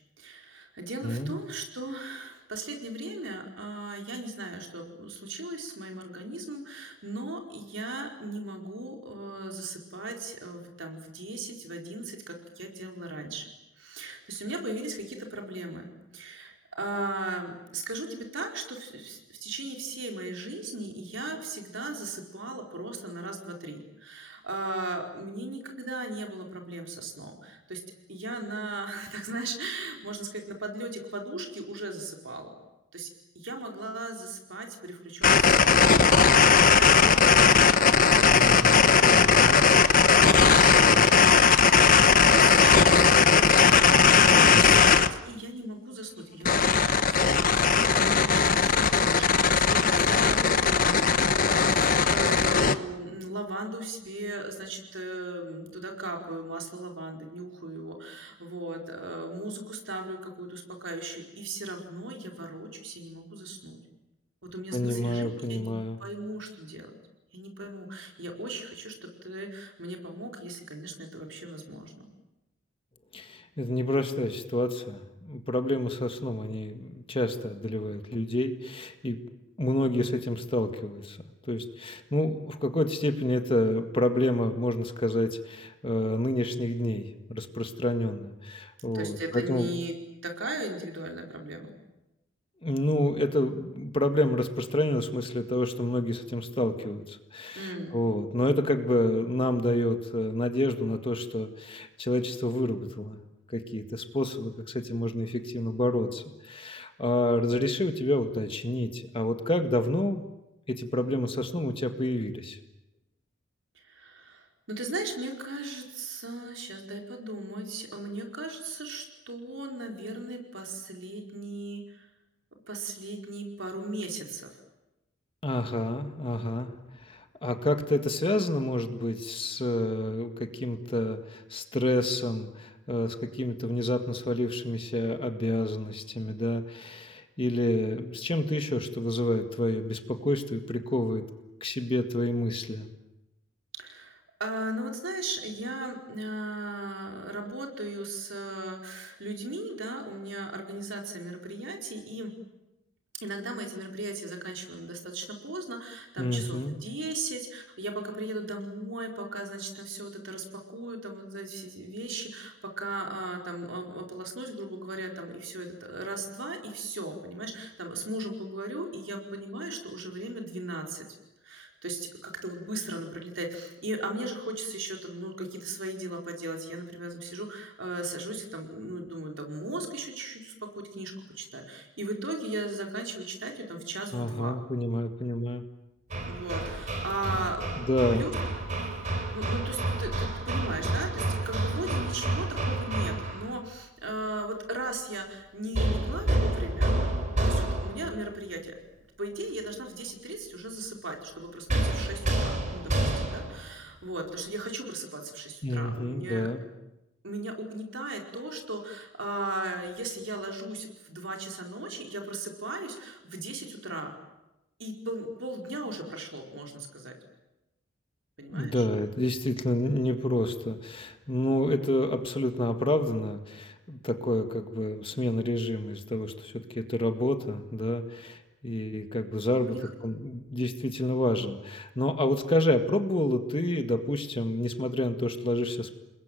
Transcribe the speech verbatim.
Дело в М. том, что последнее время, а, я не знаю, что случилось с моим организмом, но я не могу, э, засыпать, э, в там в десять, в одиннадцать, как я делала раньше. То есть у меня появились какие-то проблемы. А, скажу тебе так, что в в в течение всей моей жизни я всегда засыпала просто на раз два три. А, мне никогда не было проблем со сном. То есть я на, так знаешь, можно сказать, на подлете к подушке уже засыпала. То есть я могла засыпать при включенном свете. Просто просто просто включенный свет, и я не могу заснуть. Я я каждый вечер просыпаюсь, э, лаванду себе, значит, э, туда капаю, масло лаванды, нюхаю его, вот, э, музыку ставлю какую-то успокаивающую, и всё равно я ворочусь и не могу заснуть. Вот у меня Понимаю, сглазят-жжёт, я не понимаю. пойму, что делать. Я не пойму. Я очень хочу, чтоб ты мне помог, если, конечно, это вообще возможно. Это непростая ситуация. Проблемы со сном, они часто одолевают людей, и многие с этим сталкиваются. То есть, ну, в какой-то степени это проблема, можно сказать, э, нынешних дней, распространенная. То есть Вот. это не Поэтому такая индивидуальная проблема? Ну, это проблема распространенная в смысле того, что многие с этим сталкиваются. М. Вот. Но это как бы нам даёт, э, надежду на то, что человечество выработало какие-то способы, как с этим можно эффективно бороться. А, разреши у тебя уточнить, а вот как давно эти проблемы со сном у тя появились? Ну, ты знаешь, мне кажется, щас дай подумать, мне кажется, что, наверное, последние последние пару месяцев. Ага, ага. А как-то это связано, может быть, с, э, каким-то стрессом, э, с какими-то внезапно свалившимися обязанностями, да? Или с чем-то ещё, что вызывает твоё беспокойство и приковывает к себе твои мысли? А, ну вот знаешь, я, а, работаю с людьми, да, у меня организация мероприятий, и иногда мы эти мероприятия заканчиваем достаточно поздно, там часов в Мгм. десять. Я пока приеду домой, пока, значит, там всё вот это распакую, там вот эти все эти вещи, пока, а, там о ополоснусь, грубо говоря, там, и всё это раз-два, и всё, понимаешь? Там с мужем поговорю, и я понимаю, что уже время двенадцать. То есть как-то вот быстро оно пролетает. И, а мне же хочется ещё там, ну, какие-то свои дела поделать. Я, например, там сижу, э, сажусь и там, ну, думаю, там мозг ещё чуть-чуть успокоить, книжку почитаю. И в итоге я заканчиваю читать её там в час, в два. Ага, понимаю понимаю. Вот. А Да. плюс, ну ну, то есть ты ты ты понимаешь, да? То есть как бы вроде ничего такого нет, но, э, вот раз я не легла вовремя, то есть вот у меня мероприятие, по идее, я должна в десять тридцать уже засыпать, чтобы проснуться в шесть утра, ну, допустим, да. Вот, потому что я хочу просыпаться в шесть утра. Мгм, Мне да. меня угнетает то, что, а, если я ложусь в два часа ночи, я просыпаюсь в десять утра, и пол полдня уже прошло, можно сказать. Понимаешь? Да, это действительно н непросто. Но это абсолютно оправдано. Такое как бы смена режима из-за того, что всё-таки это работа, да, и как бы Мне заработок, х он действительно важен. Но, а вот скажи, а пробовала ты, допустим, несмотря на то, что ложишься сп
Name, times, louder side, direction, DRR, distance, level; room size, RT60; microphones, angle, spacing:
voice 1, 0.2-13.5 13.8-27.8 28.1-32.5 32.9-33.1 33.3-39.5 40.3-43.0 43.4-63.8 64.5-65.7 66.0-66.9 67.3-72.1 88.9-89.9 90.2-91.7 97.5-97.9 113.7-122.1 122.7-124.5 143.8-152.3 153.2-171.0 171.4-184.5 186.2-187.7 188.1-188.3 189.2-196.9 197.4-198.8 199.2-206.5 207.2-214.1 214.8-217.2 218.4-218.8 229.5-229.8, right 2 dB, 80° right, 3 dB, 4.7 m, -37 dB
sound 1, 35.2-45.1 46.4-52.7, left 6 dB, 45° left, 1.1 m, -18 dB
voice 2, 38.3-39.6 64.7-66.0 73.1-79.2 79.6-81.2 81.5-89.7 92.6-103.2 103.5-110.2 110.7-112.6 125.4-126.7 127.1-141.2 141.6-142.9 156.2-156.8 184.1-185.6 187.9-188.3 205.6-206.6 218.5-229.8 230.0-235.9, left 1 dB, 30° left, 7 dB, 1.8 m, -29 dB
Hammer, 186.1-193.5 195.7-198.2 201.7-203.6, right 1 dB, 40° right, 4.4 m, -29 dB
29.5 x 21.0 x 9.2 m, 0.95 s
head